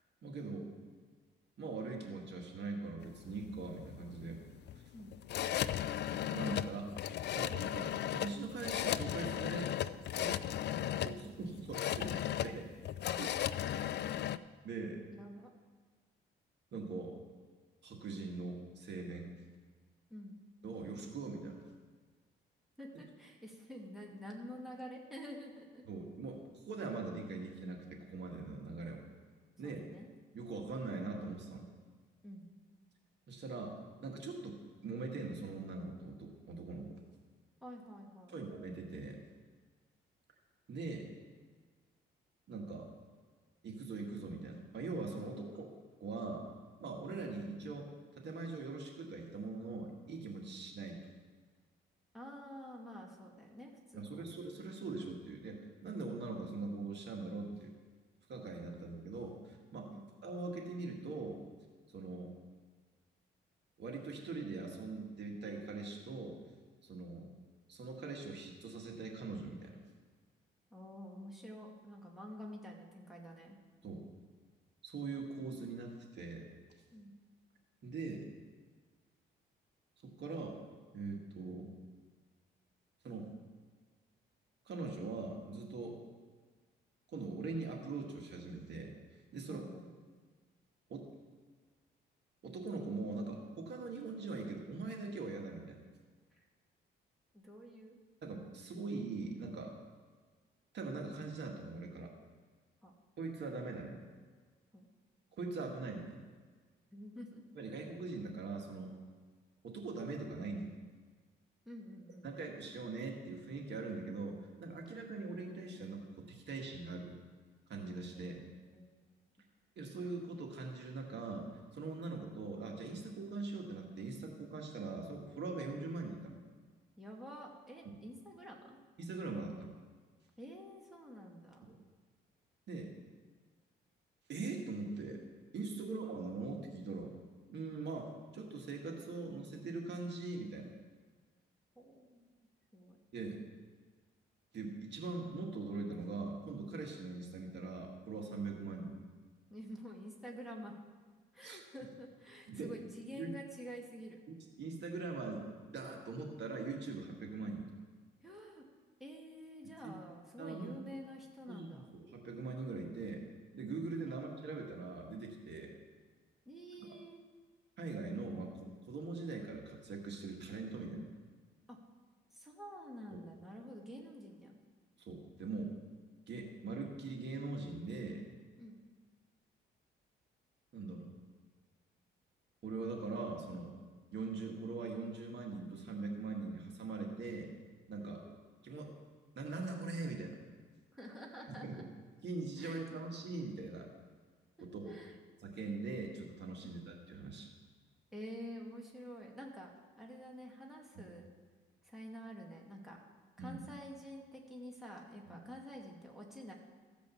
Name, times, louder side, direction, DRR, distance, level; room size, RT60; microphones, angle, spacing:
voice 1, 0.2-0.7 1.6-4.4 6.3-7.0 7.3-10.5 11.0-12.7 13.2-13.3 14.6-15.0 16.7-17.1 17.8-19.4 20.6-21.6 25.9-26.4 26.7-29.0 29.6-29.9 30.3-31.7 33.3-33.7 34.0-36.9 38.3-39.2 40.7-41.1 42.5-42.9 43.6-45.6 46.0-46.4 46.8-51.0 53.9-57.7 58.3-59.9 60.2-61.4 61.9-62.3 63.8-66.4 66.8-67.3 67.7-69.8 73.8-74.0 74.8-76.5 77.8-78.3 80.0-80.6 80.9-81.7 83.0-83.3 84.7-86.0 87.1-89.7 90.9-91.1 92.4-95.8 98.2-99.7 100.7-102.1 103.2-104.1 105.4-106.1 107.6-108.9 109.6-110.7 112.2-117.2 117.7-118.4 119.8-121.5 121.7-126.4 127.9-128.0 129.0-129.7 131.6-131.7 132.7-132.9 134.3-135.2 135.5-137.1 137.5-140.7 143.1-143.4 144.5-149.0 151.4-151.6 152.5-152.7 153.1-153.3 154.6-155.5 155.7-157.7 159.8-160.0 160.4-160.8 161.5-163.2 163.5-165.7 167.8-171.1 173.1-173.2 175.1-175.7 176.3-178.2 180.7-181.1 182.6-183.7 184.1-187.5 187.9-188.2 188.6-188.9 189.4-190.4 191.5-191.8 192.2-193.9 194.6-195.0 195.4-197.5 201.0-201.1 203.4-203.6 205.3-205.4, right 3 dB, 60° right, 1 dB, 1.9 m, -42 dB
Rotary Phone Dialing, 3.0-14.4, left 11 dB, 60° left, 0.4 m, -36 dB
voice 2, 15.1-15.4 20.1-20.3 22.8-25.8 29.6-30.1 32.2-32.5 37.6-38.4 45.2-45.4 52.1-54.2 59.9-60.1 70.7-73.6 76.9-77.1 89.5-89.9 96.3-96.4 97.3-98.0 102.8-102.9 104.7-104.9 106.9-107.4 111.7-112.5 118.1-118.9 127.0-128.8 130.4-131.7 135.8-135.9 141.8-142.3 142.7-143.0 149.5-150.8 151.3-154.2 158.2-158.6 159.0-161.8 164.1-164.2 166.5-167.2 171.7-171.8 172.3-174.6 178.6-178.8 188.0-188.1 190.9-191.8 192.6-192.9 194.9-195.2 196.6-196.8 198.1-199.7 200.0-201.3 201.8-203.0 203.4-206.5, equal, ahead, -2 dB, 2.1 m, -49 dB
15.0 x 5.2 x 7.1 m, 1.5 s
cardioid pair, 90°, 20 cm